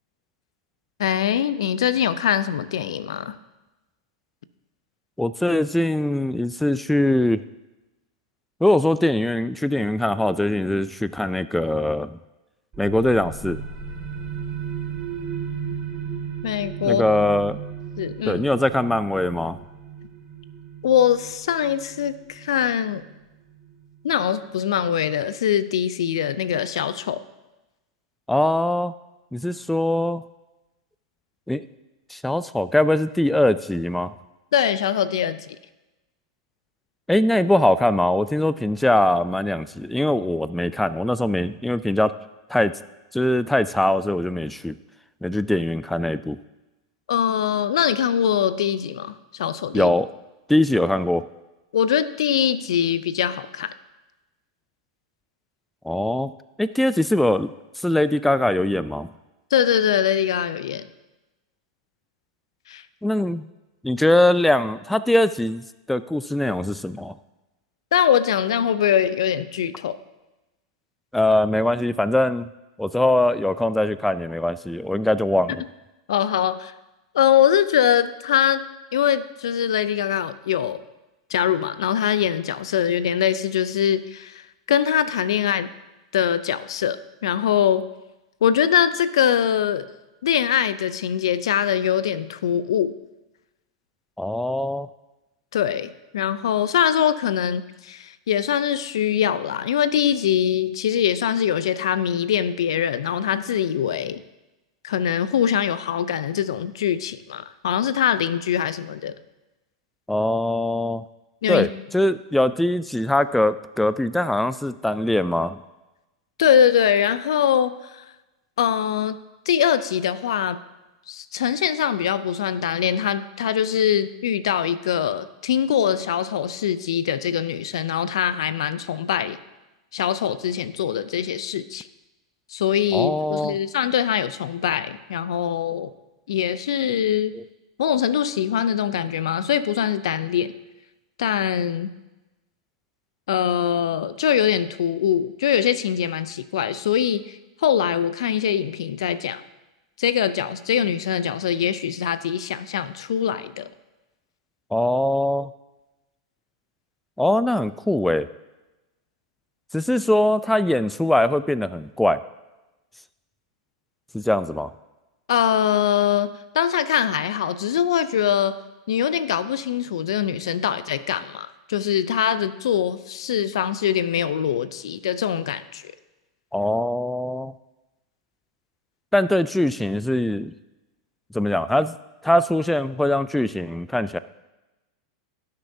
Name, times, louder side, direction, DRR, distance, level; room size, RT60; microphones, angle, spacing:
voice 1, 1.0-3.4 16.4-17.0 18.0-18.4 20.8-23.0 24.0-27.2 34.5-35.4 47.1-49.9 51.7-53.7 59.5-60.9 62.7-62.8 67.9-70.0 76.1-76.7 77.1-78.6 78.9-80.8 81.3-85.7 86.1-87.9 88.4-89.9 90.2-92.9 95.5-104.2 104.8-109.1 111.4-111.7 116.4-118.0 118.6-119.2 119.5-120.6 121.1-129.4 129.9-131.9 132.5-135.9 136.3-137.3 137.8-140.5 141.2-141.9 143.3-149.4 150.0-153.7 165.3-168.6 168.9-175.9, left 9 dB, 75° left, 16 dB, 0.5 m, -22 dB
voice 2, 5.2-7.4 8.6-12.2 12.8-13.6 16.8-17.6 18.2-19.6 28.3-28.9 29.3-30.2 31.5-31.6 32.1-34.1 37.1-42.1 42.5-42.7 43.1-44.8 45.2-46.4 49.7-50.1 50.5-51.2 55.8-56.3 56.6-59.1 63.0-63.5 63.8-67.1 71.1-72.5 72.8-75.6 94.2-94.9 110.1-111.0 111.5-115.6 132.9-133.6 137.3-137.4 154.7-155.5 157.2-158.3 159.7-162.2 164.1-164.7 176.5-177.5 179.1-180.5 181.3-182.0 182.2-184.2, left 1 dB, 5° left, 14 dB, 0.3 m, -22 dB
sound 1, 12.7-24.1, right 7 dB, 30° right, 1.6 m, -35 dB
16.0 x 6.7 x 2.7 m, 1.0 s
hypercardioid pair, 100°, 3 cm